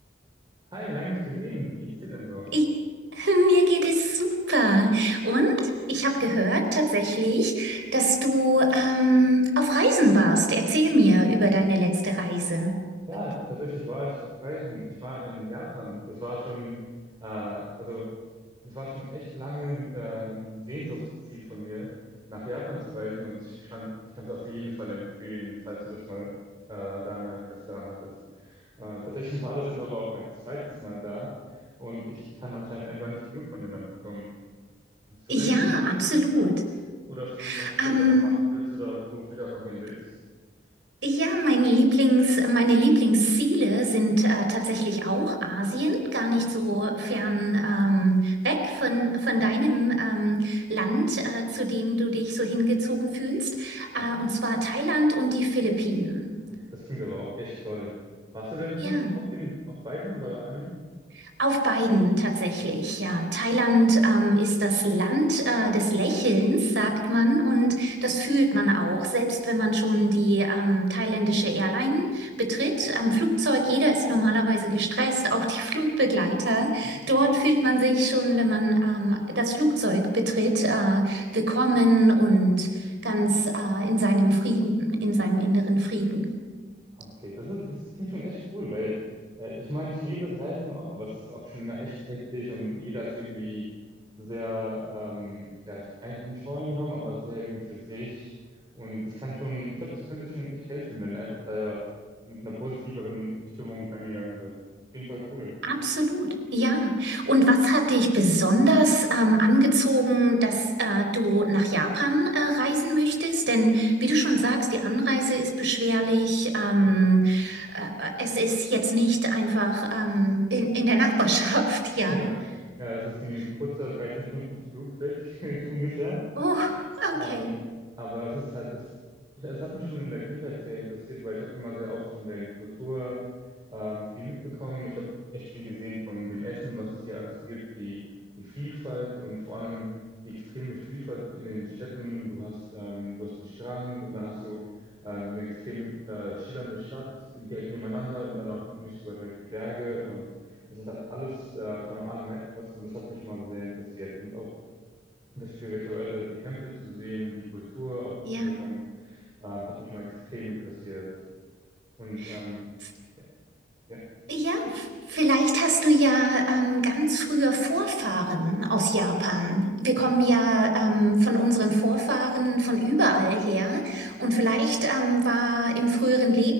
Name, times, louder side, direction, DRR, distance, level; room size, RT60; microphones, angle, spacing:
voice 1, 0.7-2.5 13.1-16.8 17.2-18.1 18.6-21.9 22.3-23.9 24.1-26.3 26.7-34.3 35.2-36.5 37.1-40.1 54.0-54.1 56.5-57.9 58.3-60.7 76.9-77.0 86.9-89.1 89.4-93.7 94.2-98.3 98.7-101.8 102.3-104.5 104.9-105.5 116.9-117.0 122.1-122.3 122.8-126.2 126.5-126.7 127.1-127.6 128.0-128.9 129.4-133.2 133.7-135.1 135.3-138.0 138.4-139.8 140.2-144.6 145.0-147.1 147.3-154.5 155.3-161.1 162.0-162.7 163.2-163.3 163.9-164.0 170.0-170.1, equal, 25° right, -4 dB, 5.9 m, -36 dB
voice 2, 3.1-12.7 35.3-36.6 37.4-38.3 41.0-56.3 58.8-59.2 61.4-86.3 105.7-122.3 126.4-127.5 158.2-158.5 162.2-162.4 164.3-176.5, right 1 dB, 75° right, 5 dB, 4.7 m, -23 dB
29.5 x 20.5 x 6.4 m, 1.4 s
head